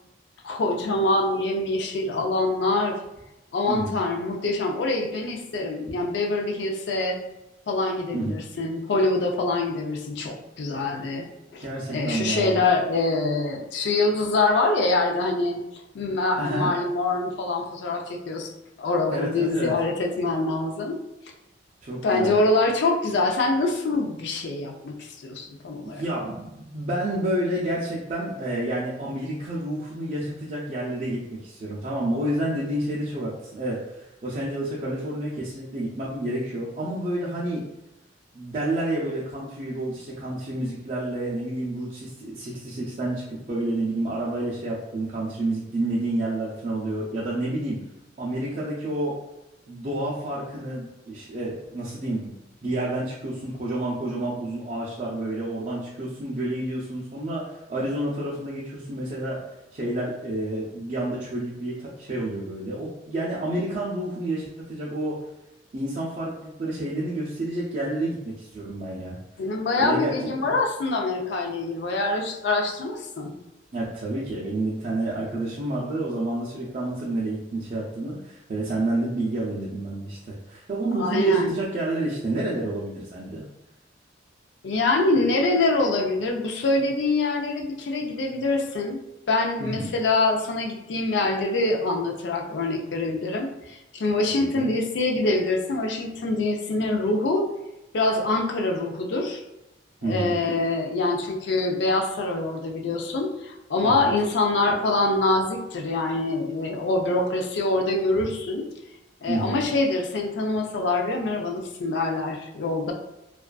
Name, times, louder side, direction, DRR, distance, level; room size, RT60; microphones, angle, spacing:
voice 1, 0.4-3.0 3.5-7.2 7.7-15.6 15.9-18.5 18.8-21.0 22.0-26.0 69.4-73.3 81.0-81.5 84.6-89.0 89.3-97.5 97.9-99.4 100.0-108.7 109.2-112.9, left 2 dB, 70° left, 1 dB, 0.4 m, -25 dB
voice 2, 11.6-12.6 16.3-16.7 19.1-19.7 21.8-22.4 25.8-37.6 38.3-47.8 48.2-49.2 49.7-52.3 52.6-59.4 59.7-65.2 65.7-69.2 69.8-70.1 70.4-70.5 73.7-83.4 89.6-89.9 94.3-94.7 100.0-100.4 103.8-104.1 109.3-109.7, right 1 dB, 45° right, -7 dB, 0.4 m, -29 dB
2.3 x 2.3 x 2.2 m, 0.92 s
head